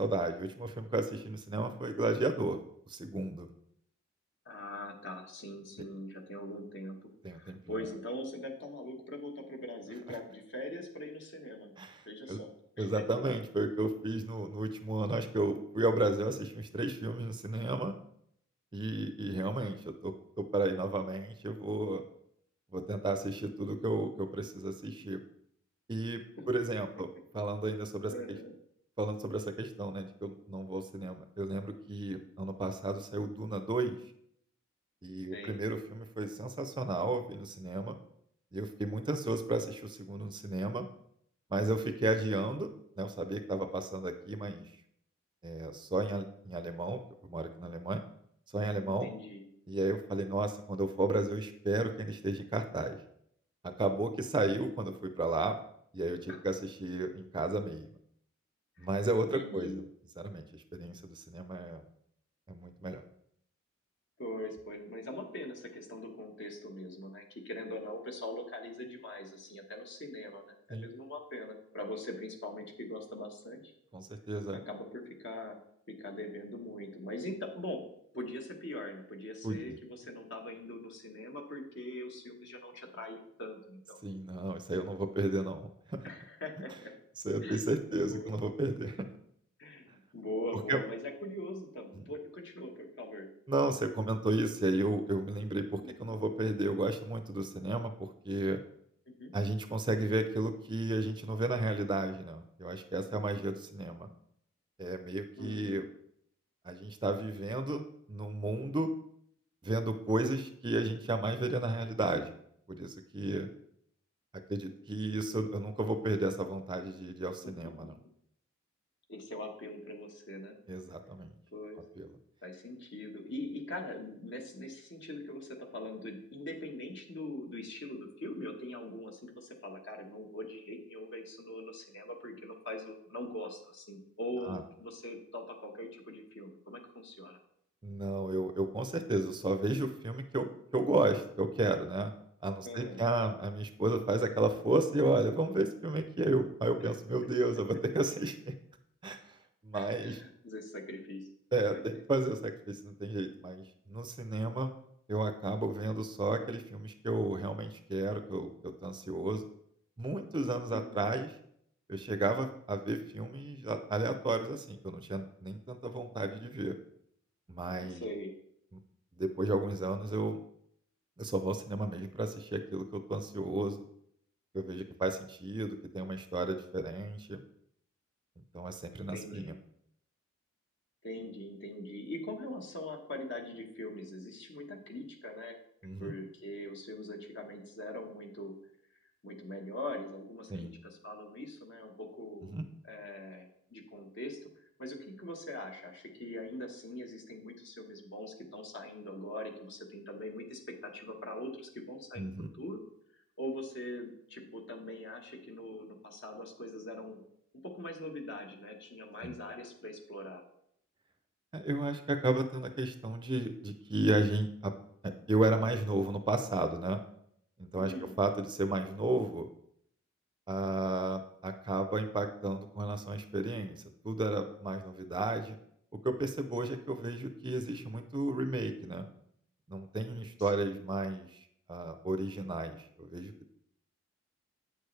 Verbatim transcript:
saudade. O último filme que eu assisti no cinema foi Gladiador, o segundo. Ah, tá. Sim, sim, já tem algum tempo. Tem um tempinho. Pois, então você deve estar maluco para voltar para o Brasil pra de férias para ir no cinema, veja Ex só. exatamente, foi o que eu fiz no no último ano. Acho que eu fui ao Brasil, assisti uns três filmes no cinema, e e realmente eu tô tô para ir novamente. Eu vou vou tentar assistir tudo que eu que eu preciso assistir. E, por exemplo, falando ainda sobre essa ques Aham. falando sobre essa questão, né, de que eu não vou ao cinema. Eu lembro que ano passado saiu Duna dois, e o Sim. primeiro filme foi sensacional, eu vi no cinema, e eu fiquei muito ansioso para assistir o segundo no cinema, mas eu fiquei adiando, né, eu sabia que estava passando aqui, mas, eh, só em ale em alemão, eu moro aqui na Alemanha, só em alemão, Entendi. e aí eu falei: "Nossa, quando eu for ao Brasil eu espero que ainda esteja em cartaz". Acabou que saiu quando eu fui para lá, e aí eu tive que assistir em casa mesmo. Mas é outra coisa, E sinceramente, a experiência do cinema é é muito melhor. Pois, pois. Mas é uma pena essa questão do contexto mesmo, né, que querendo ou não o pessoal localiza demais, assim, até no cinema, né. É Sim, mesmo uma pena. Para você principalmente que gosta bastante, com certeza. acaba por ficar ficar devendo muito. Mas então bom, podia ser pior, né, podia ser Podia. que você não estava indo no cinema porque os filmes já não te atraíam tanto, então. Sim, não, isso aí eu não vou perder não. Isso aí eu tenho certeza que eu não vou perder. Boa, Porque boa. Mas é curioso tam pode continua, por favor. não, você comentou isso, e aí eu eu me lembrei por que que eu não vou perder. Eu gosto muito do cinema, porque Uhum. a gente consegue ver aquilo que a gente não vê na realidade, né. Eu acho que essa é a magia do cinema. É meio Uhum. que a gente está vivendo num mundo, vendo coisas que a gente jamais veria na realidade. Por isso que acredito que isso eu nunca vou perder essa vontade de de ir ao cinema, né. Esse é o apelo para você, né. Exatamente, o Pois, apelo. faz sentido. E e cara, nesse nesse sentido que você está falando, independente do do estilo do filme ou tem algum, assim, que você fala: "Cara, não vou de jeito nenhum ver isso no no cinema, porque não faz o não gosto", assim, ou Ah, você topa qualquer tipo de filme? Como é que funciona? não, eu eu com certeza, eu só vejo o filme que eu que eu gosto, que eu quero, né. A não ser que Aham. a a minha esposa faz aquela força e: "Olha, vamos ver esse filme aqui", aí eu aí eu penso: "Meu Deus, eu vou ter que assistir". Mas Fazer esse sacrifício. é, tem que fazer o sacrifício, não tem jeito. Mas no cinema eu acabo vendo só aqueles filmes que eu realmente quero, que eu que eu tô ansioso. Muitos anos Uhum. atrás, eu chegava a ver filmes a aleatórios, assim, que eu não tinha nem tanta vontade de ver. Mas, Sei. hum, depois de alguns anos eu eu só vou ao cinema mesmo para assistir aquilo que eu tô ansioso, que eu vejo que faz sentido, que tem uma história diferente. Então é sempre nessa Entendi. linha. Entendi, entendi. E com relação à qualidade de filmes, existe muita crítica, né, Uhum. porque os filmes antigamente eram muito muito melhores, algumas Sim. críticas falam isso, né, um pouco, Uhum. eh, de contexto, mas o que que você acha? Acha que ainda assim existem muitos filmes bons que estão saindo agora e que você tem também muita expectativa para outros que vão sair no Uhum. futuro? Ou você, tipo, também acha que no no passado as coisas eram um pouco mais novidade, né, tinha mais Sim. áreas para explorar? É, eu acho que acaba tendo a questão de de que a gen a eh, eu era mais novo no passado, né, então acho que o Uhum. fato de ser mais novo, ah, acaba impactando com relação à experiência. Tudo era mais novidade. O que eu percebo hoje é que eu vejo que existe muito remake, né, não tem histórias mais, ah, originais. Eu vejo que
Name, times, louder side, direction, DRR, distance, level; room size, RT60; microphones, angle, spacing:
voice 1, 0.0-2.6 2.9-3.5 7.2-7.6 11.8-12.0 12.3-12.4 12.8-17.9 18.7-22.0 22.7-25.2 25.9-26.2 26.5-27.1 27.3-28.1 29.0-34.0 35.0-38.0 38.5-40.9 41.5-44.6 45.4-48.0 48.5-49.1 49.7-53.0 53.8-55.6 55.9-57.9 58.8-59.7 60.2-60.4 60.7-61.8 62.5-63.0 70.7-70.9 73.9-74.6 79.4-79.8 84.0-86.1 87.2-89.1 90.7-90.8 93.5-98.6 99.3-104.1 104.8-105.8 106.6-108.9 109.6-112.3 112.7-113.5 114.5-117.9 120.7-121.3 122.0-122.1 134.5-134.6 137.8-140.5 140.7-142.1 142.4-148.5 149.0-149.4 149.6-150.2 151.5-154.7 155.1-159.4 160.0-161.3 161.9-166.7 167.5-168.0 169.2-170.4 171.2-173.8 174.5-177.4 178.5-179.5 185.8-186.1 190.5-190.7 192.5-192.6 202.2-202.5 209.2-209.3 211.5-214.7 215.3-217.0 217.6-219.5 220.5-223.8 224.0-225.6 226.0-229.1 229.7-231.4 231.7-233.5, right 2 dB, 25° right, 8 dB, 0.5 m, -33 dB
voice 2, 4.4-7.0 7.3-11.7 12.1-13.0 26.4-26.5 28.1-28.5 35.3-35.6 48.8-49.5 56.3-56.4 58.8-58.9 59.2-59.8 64.2-73.7 74.5-75.6 75.9-77.8 78.1-84.0 86.0-86.9 87.4-87.7 88.1-88.3 89.6-93.3 95.8-96.2 99.1-99.3 105.4-105.8 117.4-117.9 119.1-120.6 121.5-121.8 122.4-137.4 142.6-143.0 146.8-146.9 149.7-151.3 160.7-161.1 167.9-168.3 179.1-179.6 181.0-185.6 186.0-188.5 189.2-192.5 192.8-194.4 194.8-202.3 202.5-202.8 203.4-207.2 207.6-210.4 217.8-218.1 230.4-230.8, left 1 dB, 60° left, 3 dB, 1.3 m, -42 dB
8.6 x 6.6 x 3.3 m, 0.69 s
head